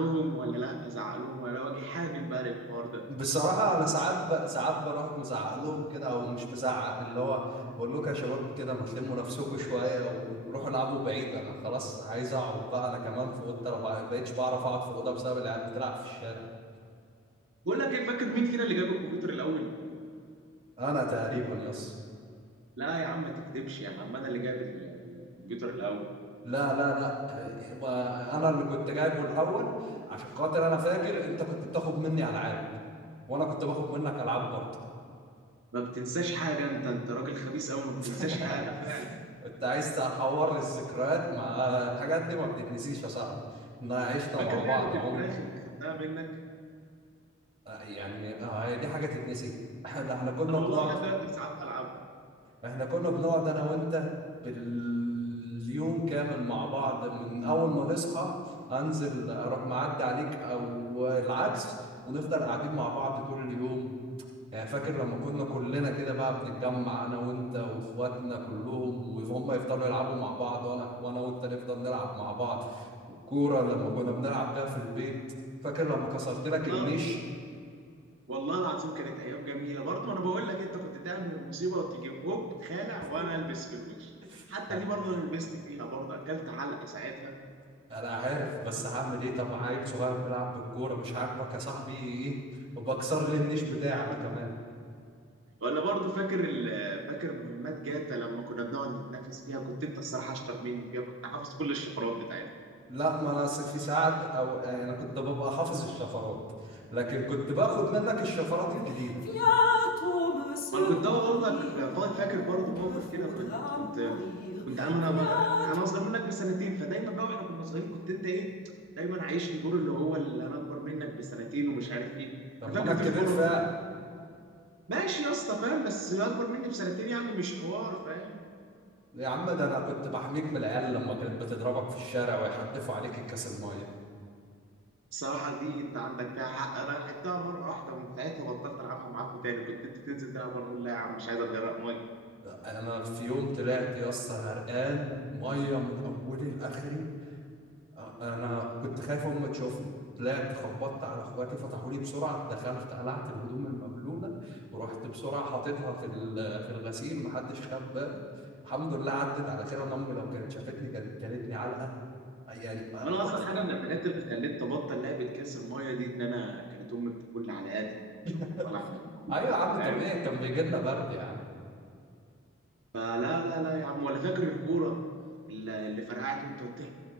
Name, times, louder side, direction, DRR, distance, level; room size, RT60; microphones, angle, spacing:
voice 1, 0.0-3.1 17.6-19.8 22.8-26.1 35.7-39.1 44.4-46.4 50.5-52.0 76.5-76.9 78.3-84.1 84.5-87.4 95.6-102.5 110.7-114.2 114.7-118.5 119.0-122.4 122.7-123.5 124.9-128.4 135.1-142.0 163.0-168.1 168.6-169.0 169.8-170.0 172.9-175.0 175.5-176.9, right 2 dB, 80° right, 0 dB, 1.1 m, -33 dB
voice 2, 3.1-16.4 20.8-21.9 26.4-32.6 33.3-34.6 38.0-43.3 43.8-45.2 47.7-49.5 49.8-50.9 52.6-54.1 54.4-58.3 58.7-61.7 62.0-63.9 64.5-72.9 73.3-75.1 75.6-77.2 84.3-84.4 84.7-84.8 87.9-92.4 92.7-94.5 102.9-106.4 106.7-109.2 122.6-123.6 129.1-133.8 142.4-147.1 148.0-149.9 150.2-158.2 158.6-161.9 162.5-163.1 168.2-168.4 168.9-171.4, right 1 dB, 30° right, -3 dB, 2.7 m, -32 dB
Drip, 108.7-108.9 109.2-114.7 115.1-115.8, left 3 dB, 45° left, 0.9 m, -30 dB
23.0 x 15.0 x 2.3 m, 2.3 s
head